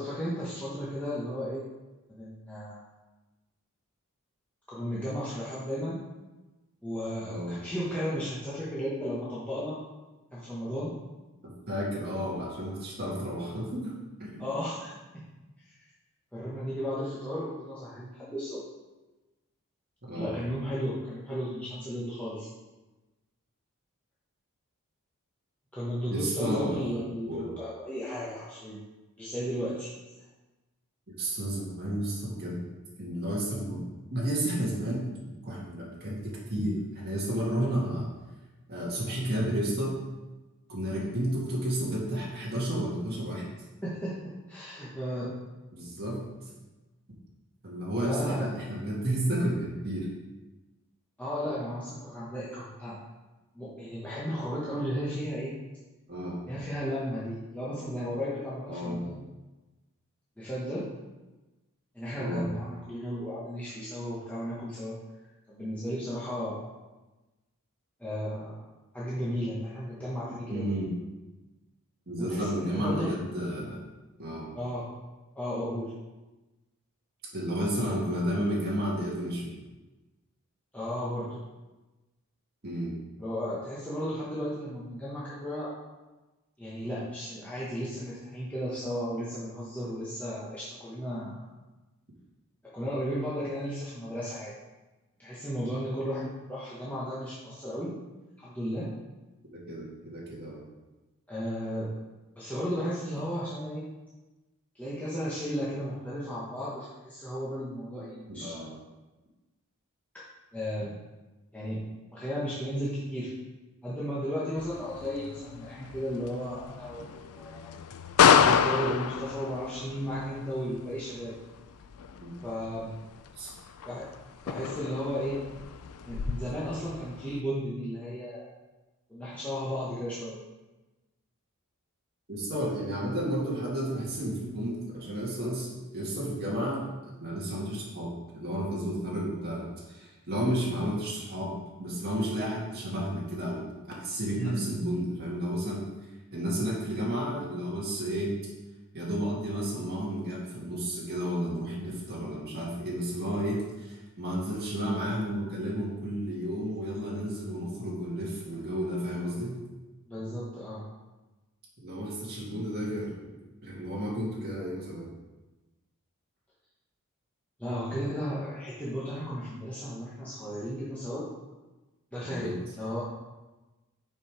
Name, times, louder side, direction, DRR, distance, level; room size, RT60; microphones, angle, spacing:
voice 1, 0.0-1.6 2.1-2.8 4.7-6.0 6.8-9.8 10.3-10.9 14.4-15.2 16.3-18.6 20.1-22.5 25.7-28.8 29.2-29.9 37.5-37.9 43.8-44.2 44.5-45.3 48.0-48.4 51.2-53.0 53.5-55.5 56.5-59.2 60.4-60.9 61.9-65.0 65.5-66.7 68.0-68.6 68.9-70.8 72.2-73.1 74.5-74.9 75.3-75.9 80.7-81.4 83.2-85.7 86.6-91.5 92.7-94.5 95.2-97.9 98.4-98.9 101.3-101.9 102.4-103.9 104.7-108.5 110.5-111.0 111.5-111.8 112.1-113.3 113.8-117.1 117.3-117.7 118.4-121.4 122.4-122.9 123.8-124.1 124.4-125.4 126.1-128.5 129.1-130.4 144.4-144.6 160.1-160.9 167.6-171.2 172.1-173.0, equal, 5° left, -9 dB, 1.1 m, -34 dB
voice 2, 7.2-7.6 11.7-13.9 14.2-14.5 20.0-20.3 26.1-27.5 31.2-32.6 33.0-33.8 34.1-38.0 38.7-40.0 40.7-43.4 45.7-46.2 47.6-50.1 56.1-56.4 58.7-59.0 62.2-62.5 70.5-70.9 72.1-73.8 74.2-74.5 77.3-79.6 82.6-82.9 99.5-100.6 108.3-108.8 122.2-122.3 123.4-123.5 132.3-141.5 141.8-145.8 146.3-148.4 148.9-159.6 161.8-163.3 163.6-165.1 172.2-172.5, equal, 45° right, -5 dB, 2.0 m, -32 dB
sound 1, 114.6-127.4, left 7 dB, 75° left, 0.4 m, -30 dB
5.4 x 5.3 x 4.9 m, 1.1 s
head